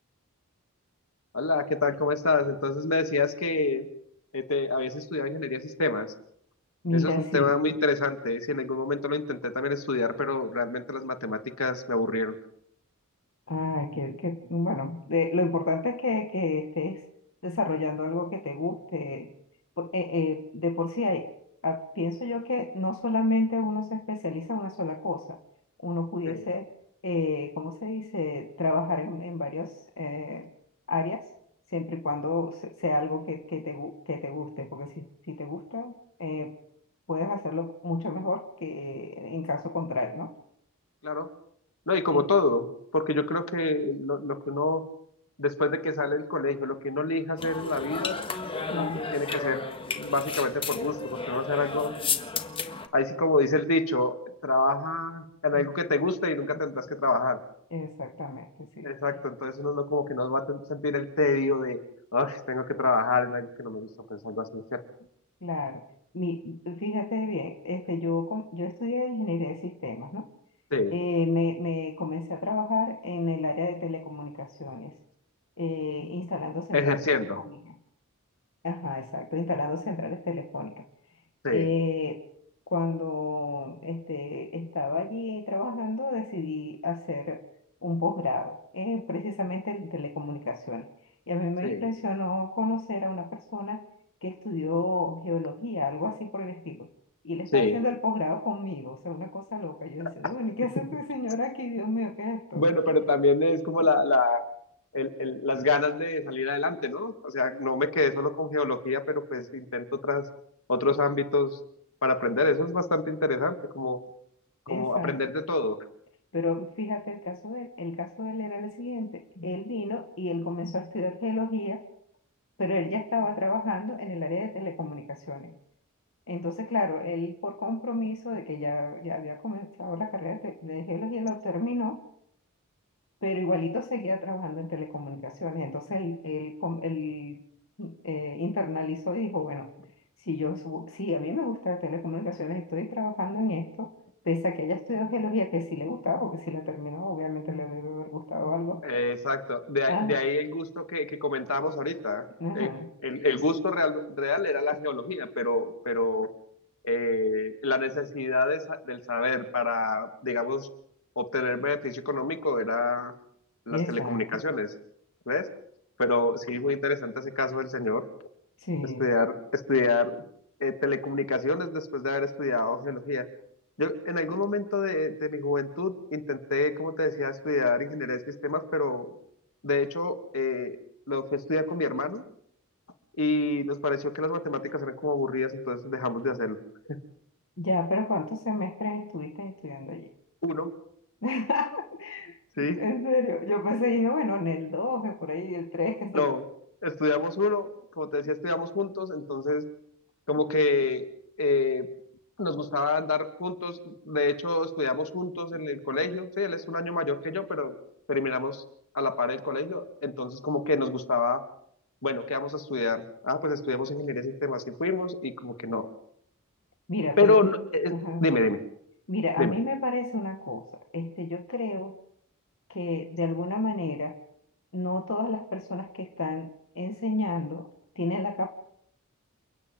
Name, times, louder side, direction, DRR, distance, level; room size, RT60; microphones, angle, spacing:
voice 1, 1.3-3.9 4.3-6.1 6.9-12.4 26.3-26.4 41.0-41.3 41.9-42.7 42.9-44.8 45.4-48.2 48.7-49.6 50.0-51.9 52.9-54.2 54.4-57.4 58.8-61.8 62.1-64.8 70.7-70.9 76.7-77.4 81.4-81.7 91.6-91.8 97.5-97.8 102.6-104.4 104.9-110.2 110.7-111.6 112.0-114.0 114.7-115.8 148.8-152.2 152.5-152.7 153.0-156.3 156.8-160.7 161.2-163.1 163.7-164.7 165.3-165.5 166.0-168.0 169.0-170.3 170.6-173.2 173.8-179.1 179.6-180.8 181.1-182.2 183.2-186.6 190.4-190.7 192.6-192.8 196.1-196.4 196.8-197.7 198.0-199.6 200.3-201.1 201.4-201.9 202.4-207.7 208.1-208.6 208.9-211.4 212.0-215.9 217.2-218.6 219.4-219.6, left 3 dB, 80° left, 8 dB, 2.4 m, -27 dB
voice 2, 6.8-7.5 13.5-17.0 17.4-19.3 19.8-21.3 21.6-25.4 25.8-26.7 27.0-30.5 30.9-31.3 31.7-35.9 36.2-36.5 37.1-40.3 42.1-42.2 48.7-49.1 55.5-55.7 57.7-58.9 65.4-65.8 66.1-70.3 70.9-74.9 75.6-76.8 77.4-77.8 78.6-80.8 81.5-82.2 82.7-87.4 87.8-90.9 91.3-93.9 94.2-96.9 97.2-102.6 114.7-115.1 116.3-121.8 122.6-125.5 126.3-132.0 133.2-137.4 137.8-139.7 140.2-143.9 144.2-148.8 149.9-150.2 152.4-152.9 163.7-164.4 168.6-169.1 187.6-190.1 191.2-196.4 216.9-217.5 217.9-218.3 219.1-220.6 220.9-221.9 222.7-224.2 224.7-227.7 227.9-228.5, left 3 dB, 65° left, 5 dB, 1.5 m, -30 dB
sound 1, 47.4-52.9, left 5 dB, 25° left, 1.6 m, -33 dB
29.5 x 9.8 x 9.0 m, 0.69 s
head